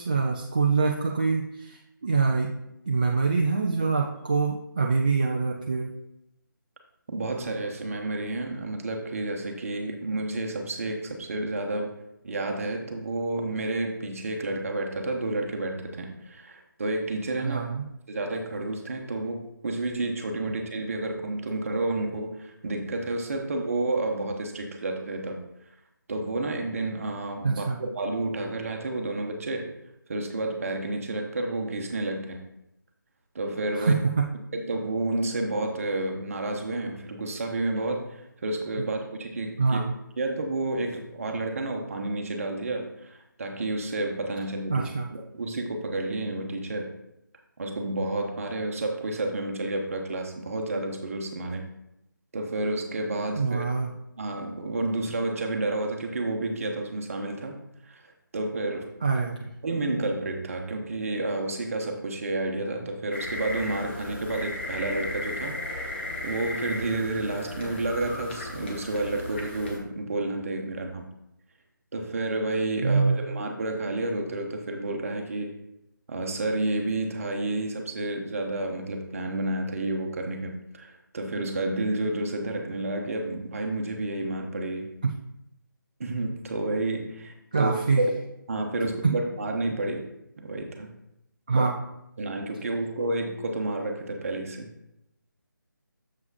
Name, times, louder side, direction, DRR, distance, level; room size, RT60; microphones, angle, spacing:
voice 1, 0.0-2.5 2.9-5.9 17.4-17.9 27.4-27.8 33.7-34.2 39.6-39.9 44.7-45.1 53.4-53.9 59.0-59.5 72.8-73.2 85.0-85.1 87.5-88.0 89.0-89.1 91.5-91.8, right 4 dB, 25° right, 1 dB, 0.3 m, -25 dB
voice 2, 7.1-11.9 12.2-17.6 18.1-25.4 26.1-29.7 30.1-32.4 33.3-34.0 34.5-39.8 40.2-46.9 47.6-51.7 52.3-53.6 54.2-58.9 59.6-71.1 71.9-75.5 76.1-84.9 86.0-88.1 88.5-90.0 90.4-90.9 91.5-91.7 92.2-94.7, right 2 dB, 40° right, 3 dB, 1.1 m, -30 dB
sound 1, 63.1-69.8, left 1 dB, 35° left, 1.3 m, -36 dB
7.2 x 4.8 x 4.1 m, 0.86 s
figure-of-eight pair, 165°, 11 cm